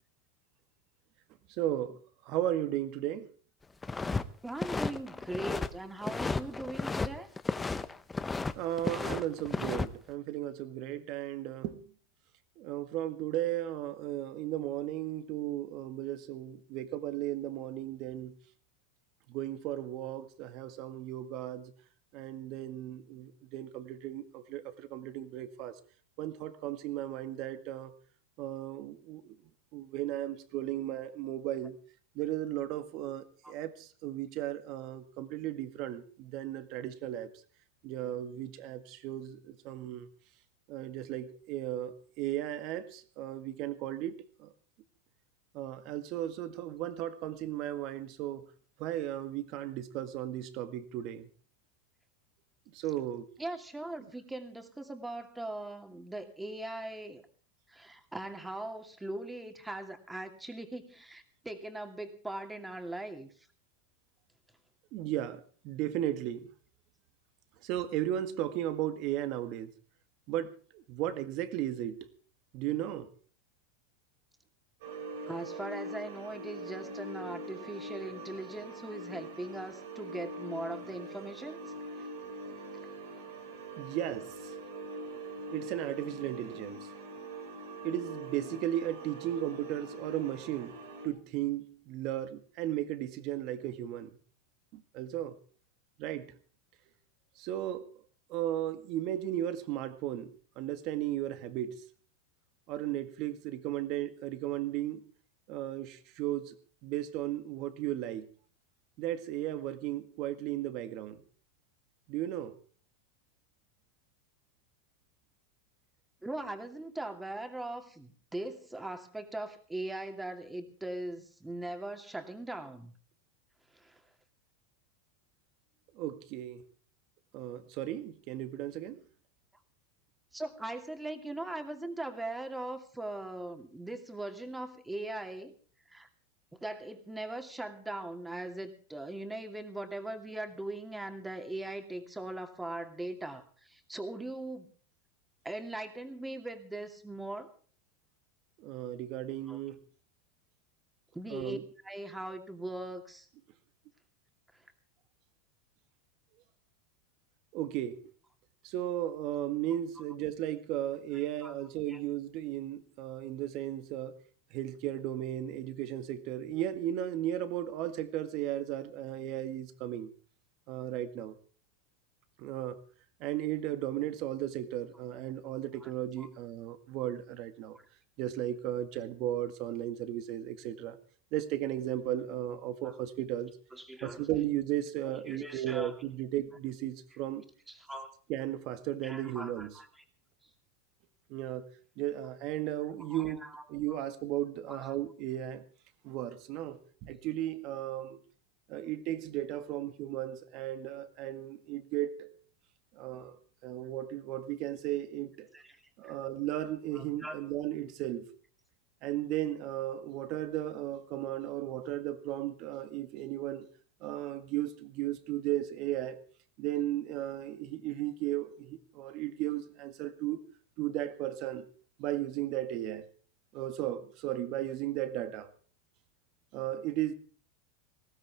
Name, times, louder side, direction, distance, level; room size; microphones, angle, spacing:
voice 1, 1.5-2.0 2.2-3.3 8.6-11.8 12.6-18.3 19.3-21.7 22.1-25.8 26.2-27.9 28.4-29.4 29.7-31.8 32.2-37.3 37.8-40.1 40.7-44.5 45.5-48.5 48.8-51.3 52.7-53.3 64.9-66.5 67.6-69.7 70.3-72.0 72.5-73.1 83.8-84.5 85.5-86.9 87.8-90.7 91.0-94.1 94.7-95.4 96.0-96.3 97.4-97.9 98.3-101.8 102.7-105.0 105.5-108.3 109.0-111.2 112.1-112.5 126.0-126.6 127.3-129.0 148.6-149.8 151.3-151.6 157.5-158.0 158.6-164.2 164.5-170.1 170.7-171.4 172.4-172.8 173.2-177.8 178.2-181.0 181.3-183.5 184.0-187.4 188.3-189.8 191.3-191.7 192.0-193.4 193.7-195.6 196.0-198.2 198.7-202.3 203.0-205.5 206.0-208.2 209.0-213.7 214.0-216.2 216.6-220.4 220.8-221.6 222.0-223.1 223.5-225.5 226.5-227.1, right 13 dB, 50° right, 1.9 m, -35 dB
sound 1, 3.8-4.2 4.5-5.7 6.0-7.1 7.4-8.5 8.8-9.9, left 3 dB, 15° left, 1.0 m, -33 dB
voice 2, 4.4-7.3 33.4-33.5 53.4-57.2 57.7-63.3 75.3-81.6 116.2-122.9 123.8-123.9 130.3-135.5 135.9-136.1 136.6-144.7 145.4-147.5 149.5-149.6 151.1-151.6 151.8-153.3 161.4-161.5 161.9-162.0 175.8-175.9 176.2-176.3 183.7-184.3 185.3-185.9 187.7-188.1 189.0-189.9 193.1-194.0 194.8-194.9 205.5-205.6 206.1-206.2 206.9-207.4, right 2 dB, 5° right, 2.6 m, -40 dB
sound 2, 74.8-91.1, right 2 dB, 70° right, 7.5 m, -43 dB
20.0 x 16.0 x 3.6 m
hypercardioid pair, 120°, 0 cm